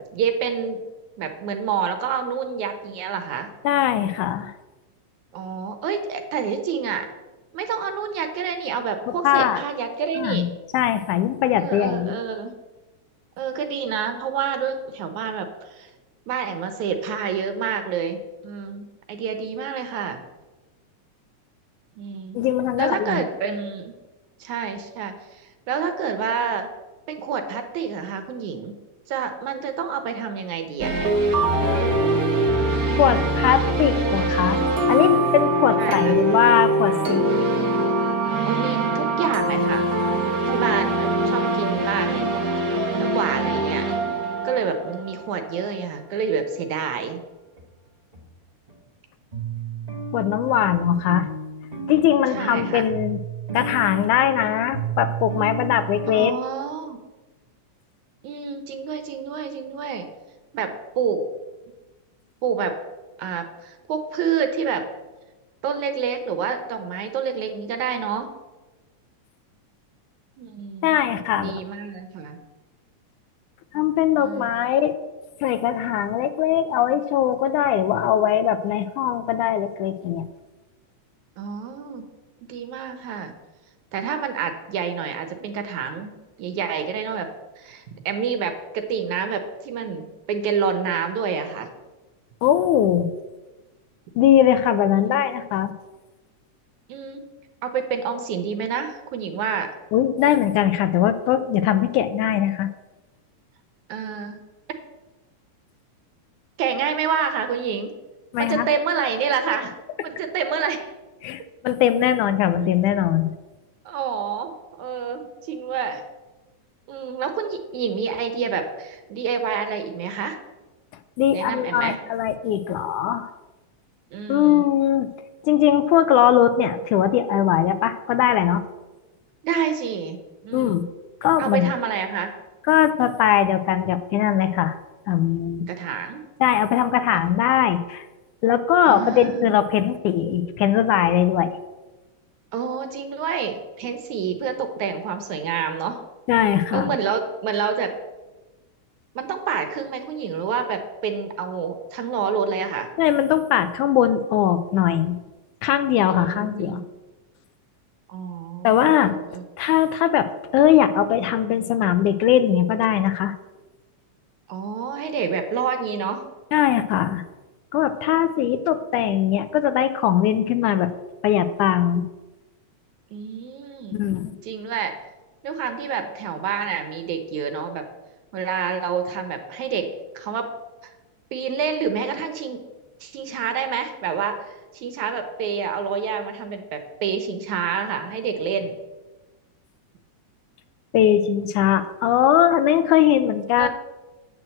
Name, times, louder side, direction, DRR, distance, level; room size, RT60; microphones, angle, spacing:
voice 1, 0.1-0.8 1.2-3.5 5.3-7.1 7.5-10.5 11.6-12.6 13.4-15.9 16.3-18.2 18.4-20.2 22.0-22.4 22.8-23.9 24.4-26.7 27.1-28.8 29.1-30.9 35.8-36.2 38.4-39.9 40.5-42.4 42.7-43.9 44.4-47.2 52.3-52.9 56.1-57.0 58.2-60.1 60.5-60.7 61.0-61.2 62.4-62.7 63.2-64.8 65.6-68.3 70.4-71.0 71.3-72.4 74.1-74.6 81.4-82.1 82.5-83.3 83.9-87.3 87.6-91.7 94.9-95.3 96.9-97.2 97.6-99.7 103.9-104.4 106.6-107.9 108.4-109.8 110.0-110.9 113.9-116.0 116.9-120.4 121.3-122.0 124.1-124.7 129.4-130.8 131.4-132.4 135.7-136.2 137.1-137.2 138.9-139.5 142.5-146.0 146.7-147.9 149.2-152.9 156.1-156.9 158.1-159.4 164.5-166.2 173.1-174.0 174.4-174.9 175.4-177.9 178.3-180.5 180.8-180.9 181.3-182.6 183.0-188.8 193.6-193.7, right 7 dB, 75° right, 7 dB, 2.3 m, -28 dB
voice 2, 3.6-4.5 9.2-9.6 10.2-12.1 22.4-23.2 33.0-34.6 34.9-37.5 50.1-51.3 51.9-53.2 53.5-56.3 70.8-71.5 73.7-74.9 75.4-80.3 92.4-93.1 94.2-95.7 99.9-102.7 108.3-108.7 111.2-113.3 121.2-123.3 124.3-125.1 125.4-128.6 130.5-130.8 131.2-131.7 132.7-134.8 135.1-135.7 136.4-138.0 138.4-141.5 146.3-146.9 153.0-155.2 155.6-156.8 158.6-159.1 159.6-163.3 166.5-167.2 167.7-170.9 171.2-172.1 173.9-174.3 190.9-193.7, left 11 dB, 80° left, 12 dB, 2.1 m, -20 dB
sound 1, 30.8-45.7, right 1 dB, 55° right, 0.9 m, -23 dB
sound 2, 47.6-47.7 48.1-48.2 48.7-48.8 49.3-56.1, right 4 dB, 20° right, 1.0 m, -32 dB
8.9 x 6.3 x 7.6 m, 1.1 s
omnidirectional pair, 3.6 m